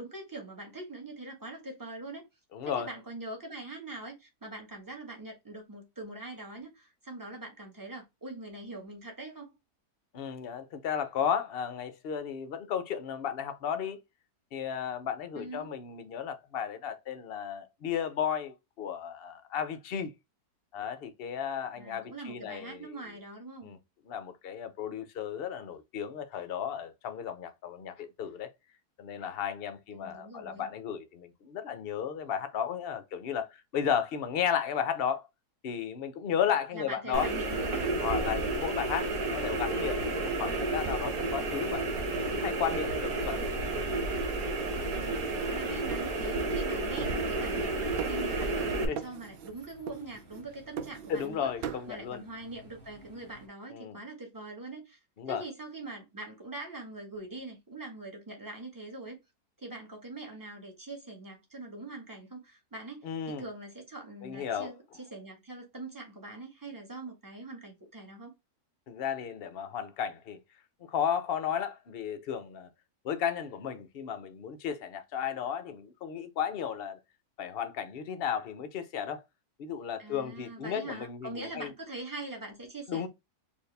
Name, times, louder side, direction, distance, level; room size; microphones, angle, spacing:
voice 1, 0.0-2.2 2.6-9.5 15.3-15.7 21.8-23.7 29.9-30.7 36.7-37.9 44.9-51.5 51.9-55.0 55.3-59.2 59.6-68.3 80.0-83.1, right 2 dB, 15° right, 1.3 m, -43 dB
voice 2, 2.5-2.9 10.1-14.0 14.5-20.1 20.7-22.9 23.6-23.8 24.1-28.5 29.0-35.3 35.6-37.3 38.0-41.8 42.1-43.4 48.9-49.0 51.1-52.2 53.7-54.0 55.2-55.4 63.0-63.4 64.2-64.7 68.9-70.4 70.9-72.7 73.0-77.0 77.4-79.2 79.6-81.7 82.9-83.1, left 8 dB, 55° left, 0.7 m, -34 dB
sound 1, 37.1-48.9, right 2 dB, 75° right, 1.4 m, -31 dB
sound 2, 39.5-53.5, right 1 dB, 35° right, 1.4 m, -55 dB
sound 3, 44.7-46.7 47.0-47.7 48.0-48.7 49.0-49.6 49.9-51.3 51.6-51.9, right 7 dB, 90° right, 0.5 m, -42 dB
4.5 x 2.7 x 3.3 m
omnidirectional pair, 1.6 m